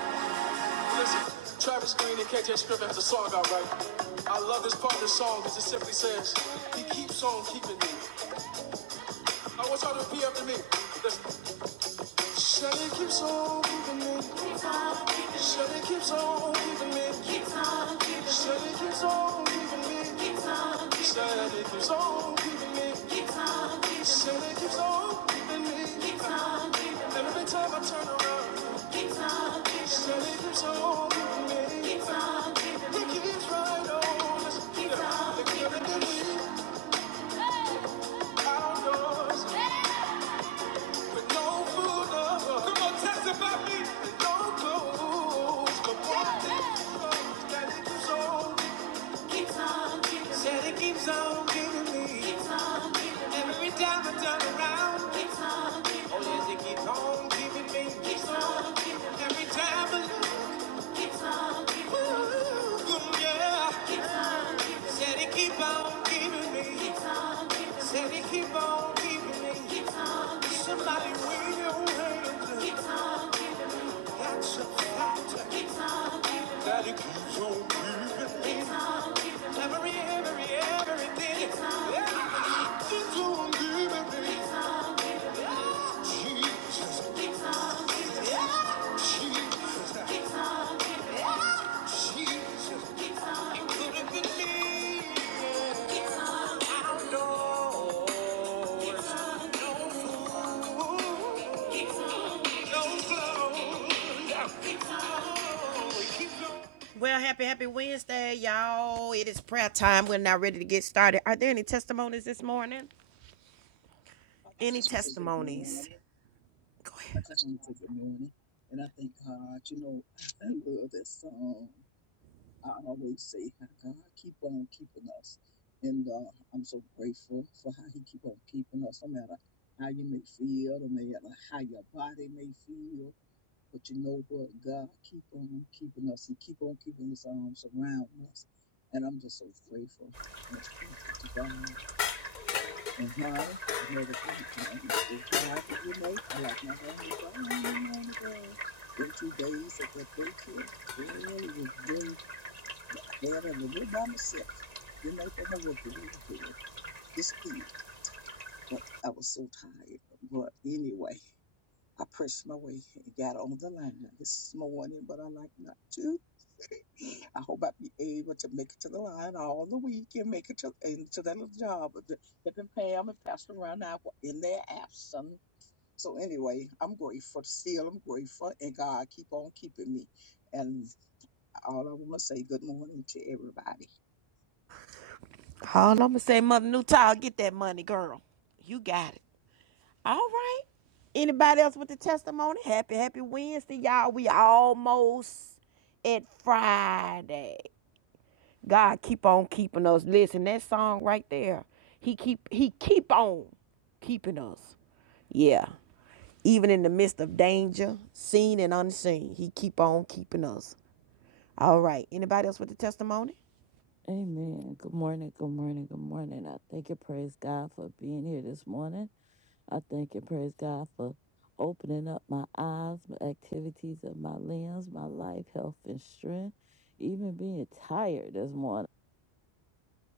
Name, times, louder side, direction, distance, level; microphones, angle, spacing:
voice 1, 0.0-112.9 114.6-115.9 116.9-117.4 184.7-185.2 185.6-188.2 188.6-189.2 190.0-190.6 191.1-195.3 196.0-197.6 198.6-201.6 202.0-203.5 204.0-204.6 205.3-205.8 206.1-210.7 211.6-213.3, right 13 dB, 85° right, 0.9 m, -30 dB
voice 2, 115.0-115.8 117.2-118.3 118.7-121.7 122.6-125.4 125.8-129.4 129.8-133.1 133.8-138.4 138.9-140.1 140.5-141.8 143.0-148.6 149.0-150.7 151.0-152.2 152.9-154.5 155.0-156.5 157.2-157.7 158.0-158.1 158.7-160.0 160.3-161.3 162.0-166.2 166.6-172.2 172.4-175.4 176.0-180.9 181.6-184.0, left 3 dB, 80° left, 2.9 m, -38 dB
sound 1, 140.1-159.0, right 1 dB, 35° right, 4.8 m, -44 dB
sound 2, 142.0-147.8 149.8-149.9 150.9-151.3, left 8 dB, 50° left, 0.8 m, -37 dB
voice 3, 214.1-219.1 219.7-221.2 221.6-226.5 227.0-228.9, equal, 10° right, 0.4 m, -36 dB
omnidirectional pair, 1.1 m